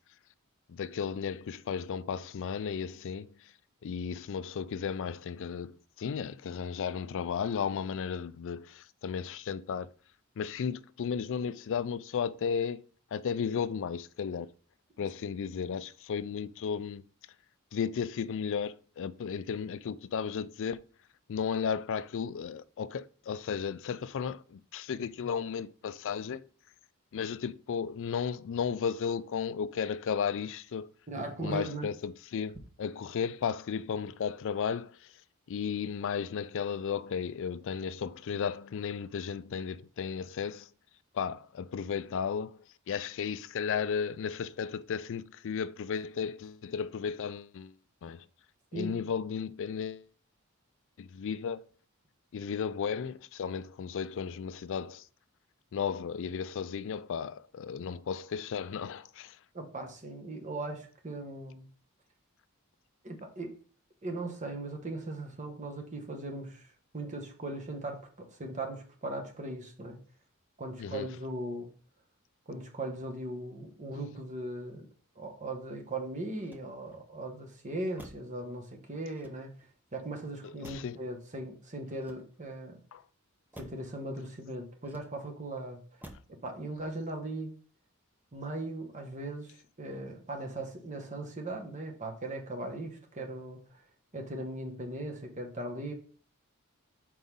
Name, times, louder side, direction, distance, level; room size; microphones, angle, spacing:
voice 1, 0.7-3.5 3.8-9.9 10.4-12.8 13.1-14.5 15.0-17.0 17.7-20.8 21.3-26.4 27.1-30.9 31.4-35.1 35.5-40.7 41.1-42.6 42.9-47.7 48.0-48.2 48.7-50.1 51.0-51.6 52.3-55.1 55.7-59.4 70.8-71.1 80.4-81.0 82.9-83.0, left 7 dB, 60° left, 0.4 m, -34 dB
voice 2, 31.1-31.9 48.7-49.0 59.5-61.7 63.0-63.6 64.0-66.7 66.9-70.0 70.6-71.7 72.5-74.9 75.2-79.5 79.9-82.8 83.6-85.8 86.3-87.5 88.3-93.8 94.1-95.9, right 2 dB, 35° right, 1.2 m, -39 dB
Motor vehicle (road), 76.3-77.1 77.9-78.4 79.1-79.8 80.6-81.1 81.9-82.6 83.5-83.9 84.8-85.4 86.0-86.4 86.8-87.2, right 1 dB, 10° right, 0.6 m, -52 dB
4.7 x 4.0 x 5.2 m
head